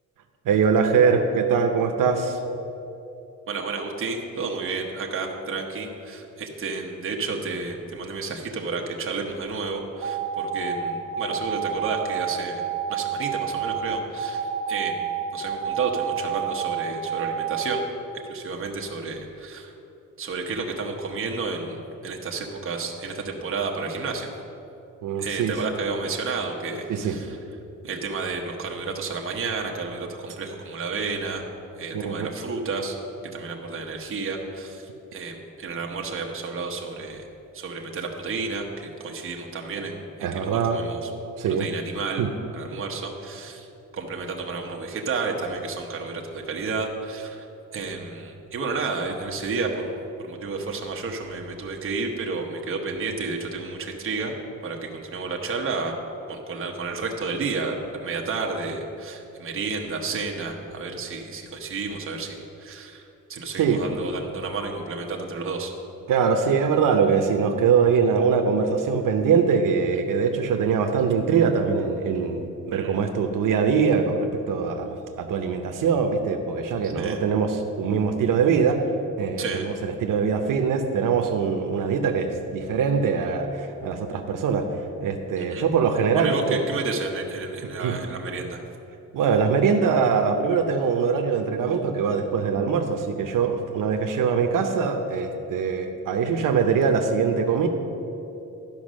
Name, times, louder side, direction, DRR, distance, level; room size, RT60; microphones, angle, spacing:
voice 1, 0.5-2.4 25.0-25.5 26.9-27.2 31.9-32.3 40.2-40.8 41.4-41.7 42.2-42.3 63.6-63.8 66.1-78.8 79.2-86.6 87.8-88.0 89.1-97.7, right 6 dB, 85° right, 5 dB, 0.8 m, -23 dB
voice 2, 3.5-12.6 12.9-15.0 15.3-17.8 18.3-19.7 20.2-24.3 25.2-27.4 27.8-31.4 31.8-33.0 33.3-37.2 37.5-41.1 41.6-42.2 42.5-43.7 43.9-47.4 47.7-49.9 50.2-54.3 54.6-55.9 56.3-63.0 63.3-65.7 72.7-73.0 76.8-77.2 79.4-79.6 85.4-85.6 86.1-88.6, right 4 dB, 40° right, 1 dB, 1.1 m, -31 dB
sound 1, 10.0-17.8, right 10 dB, 10° right, 2.1 m, -28 dB
12.0 x 5.2 x 6.3 m, 2.9 s
wide cardioid pair, 160°, 32 cm